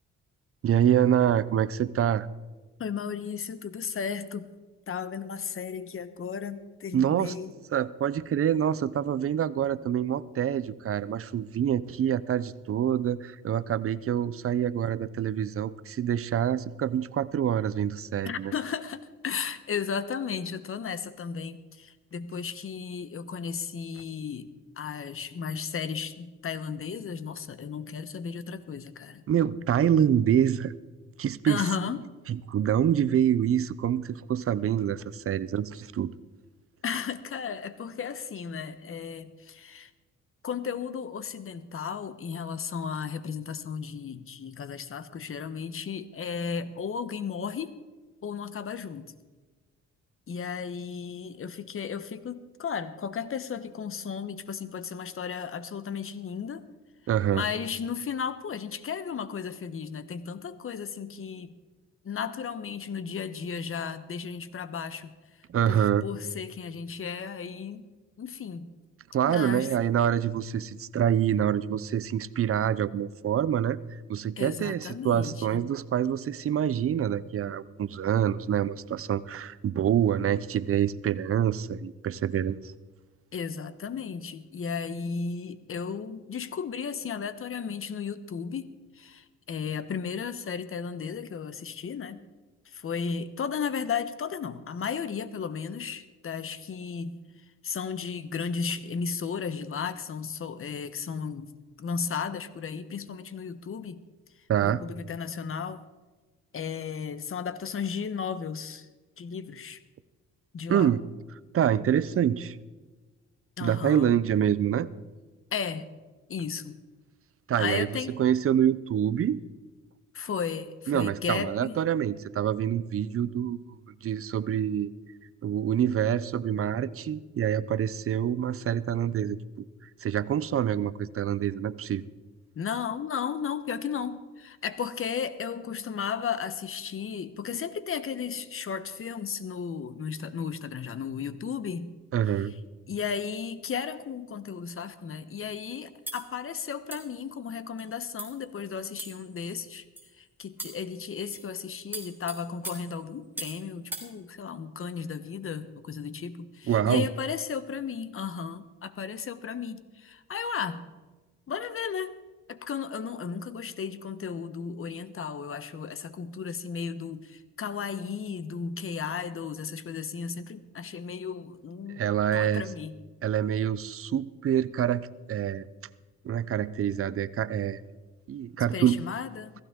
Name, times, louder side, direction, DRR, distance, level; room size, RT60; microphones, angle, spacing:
voice 1, 0.6-2.3 6.9-7.3 7.7-18.5 29.3-30.7 31.2-31.6 32.3-36.1 57.1-57.4 65.5-66.1 69.1-73.8 74.1-82.7 104.5-104.8 110.7-111.0 111.5-112.6 113.6-114.9 117.5-117.9 118.2-119.4 120.9-123.6 124.0-124.9 125.4-129.4 130.0-132.0 142.1-142.5 156.7-157.1 171.9-172.6 173.2-175.6 176.2-177.8 178.3-179.0, right 9 dB, 45° right, 18 dB, 0.6 m, -26 dB
voice 2, 2.8-4.5 4.9-7.5 18.2-24.5 24.8-29.2 31.5-32.0 36.8-39.9 40.4-47.7 48.2-49.1 50.3-56.6 57.3-61.5 62.0-65.1 65.7-67.9 68.2-68.7 69.3-69.7 74.4-75.6 83.3-88.7 88.9-92.2 92.7-97.2 97.6-101.5 101.8-104.0 104.6-105.8 106.5-108.9 109.2-109.8 110.5-110.9 113.6-114.1 115.5-115.9 116.3-116.8 117.6-118.2 120.1-121.8 132.5-141.9 142.9-149.8 150.1-160.9 161.5-162.1 162.5-172.0 172.3-173.0 178.7-179.5, left 6 dB, 45° left, 13 dB, 1.1 m, -34 dB
sound 1, 146.1-146.3 146.9-147.2 147.8-147.9 148.2-148.4 149.0-149.4 150.0-150.1 150.6-150.9 151.3-151.5 151.9-153.6 153.9-154.1, right 2 dB, 5° right, 3.4 m, -40 dB
16.5 x 15.5 x 3.7 m, 1.3 s
cardioid pair, 90°, 30 cm